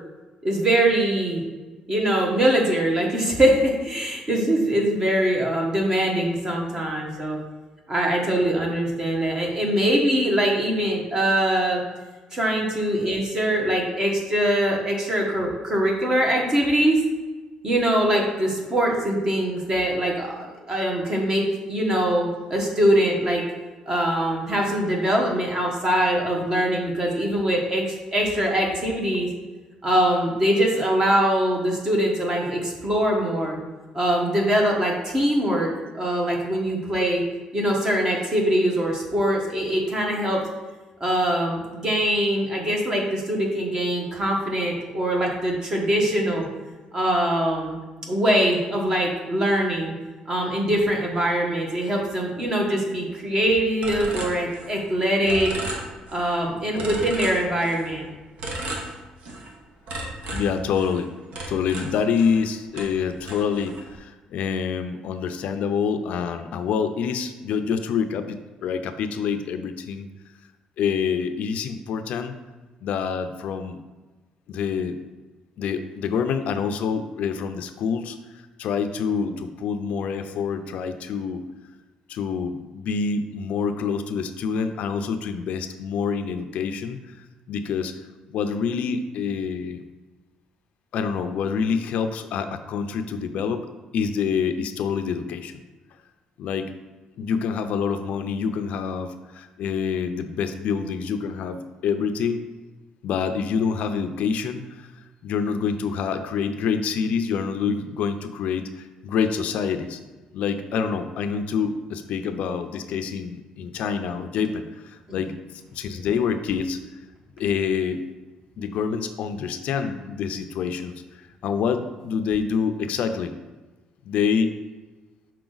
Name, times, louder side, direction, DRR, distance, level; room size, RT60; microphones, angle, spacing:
voice 1, 0.4-1.4 1.9-7.4 7.9-11.8 12.3-17.0 17.6-23.4 23.9-29.3 29.8-33.6 33.9-37.2 37.5-40.4 41.0-46.5 46.9-47.8 48.1-49.9 50.3-55.5 56.1-58.1 115.1-115.2, right 1 dB, 25° right, 0 dB, 1.2 m, -23 dB
sound 1, 53.8-55.0 55.2-56.4 56.7-57.9 58.4-59.5 59.9-62.5 62.7-63.9, right 1 dB, 65° right, 1.0 m, -35 dB
voice 2, 60.3-61.1 61.5-70.1 70.8-72.4 72.8-73.8 74.5-75.0 75.6-81.4 82.1-87.9 88.3-89.8 90.9-93.7 93.9-95.5 96.4-96.7 97.2-102.4 103.0-104.9 105.2-110.0 110.3-116.8 117.4-118.0 118.6-123.3 124.0-124.6, left 6 dB, 70° left, 8 dB, 0.4 m, -26 dB
5.9 x 4.4 x 3.9 m, 1.2 s
cardioid pair, 155°, 2 cm